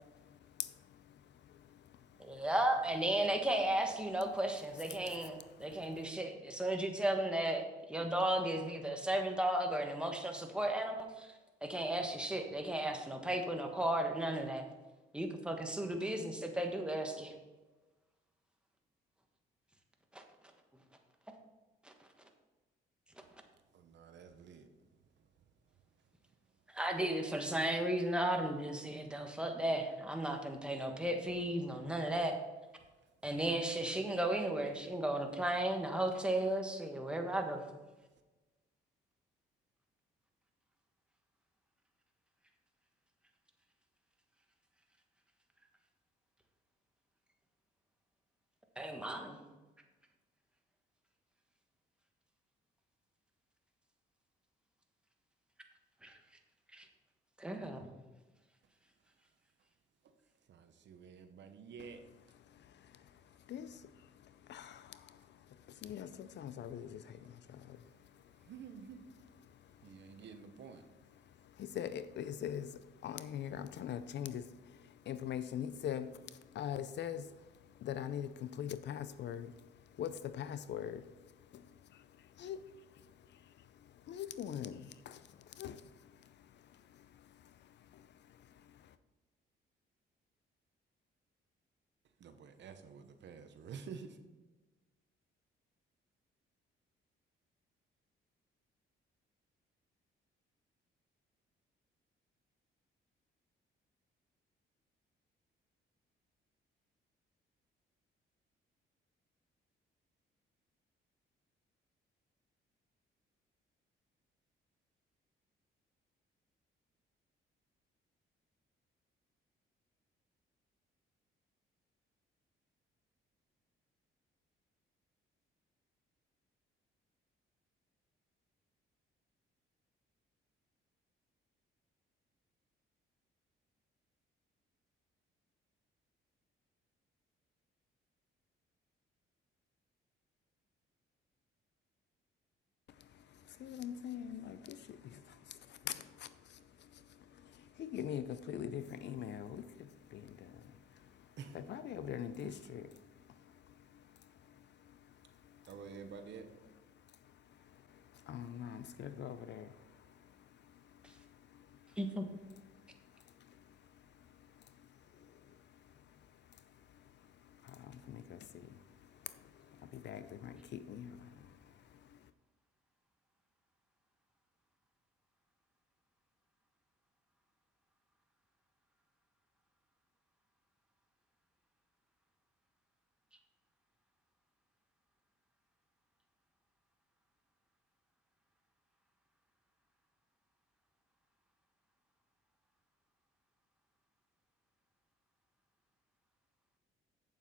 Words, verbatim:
Yep, and then they can't ask you no questions. They can't. They can't do shit. As soon as you tell them that your dog is either a service dog or an emotional support animal, they can't ask you shit. They can't ask for no paper, no card, or none of that. You can fucking sue the business if they do ask you. I did it for the same reason Autumn just said, though. Fuck that. I'm not gonna pay no pet fees, no none of that. And then shit, she can go anywhere. She can go on a plane, the hotel, shit, wherever I go. Hey, mom. Girl. Trying to see where everybody at. This. See, yeah, sometimes I really just hate my child. You ain't getting the point. He said, it, it says on here, I'm trying to change this information. He said, uh, it says that I need to complete a password. What's the password? Make, make one. No boy asking what the password is. See what I'm saying? Like, this shit be fun. He give me a completely different email. We could have been done. They probably over there in the district. How about everybody at? I don't know. I'm scared to go over there. Hold on, let me go see. I'll be back. They might kick me out.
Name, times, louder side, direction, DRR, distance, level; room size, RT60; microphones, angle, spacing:
voice 1, 0.2-2.5 5.0-6.1 61.8-62.0 62.5-63.2 63.5-68.8 69.1-70.2 70.7-70.8 71.1-88.9 143.0-156.8 157.2-162.0 162.7-172.3, left 9 dB, 65° left, 14 dB, 0.5 m, -46 dB
voice 2, 2.2-11.3 11.6-14.6 15.1-17.3 20.1-20.2 21.8-21.9 26.7-32.4 33.2-37.6 48.8-49.4 56.0-56.1 56.7-56.8 57.4-57.9 162.0-162.2, right 1 dB, 5° right, 3 dB, 1.3 m, -35 dB
voice 3, 23.9-24.7 60.9-62.0 68.5-69.0 69.8-70.8 92.2-94.1 151.4-151.5 155.7-156.4, right 6 dB, 65° right, 8 dB, 1.0 m, -49 dB
8.3 x 7.1 x 4.2 m, 1.2 s
cardioid pair, 90°, 20 cm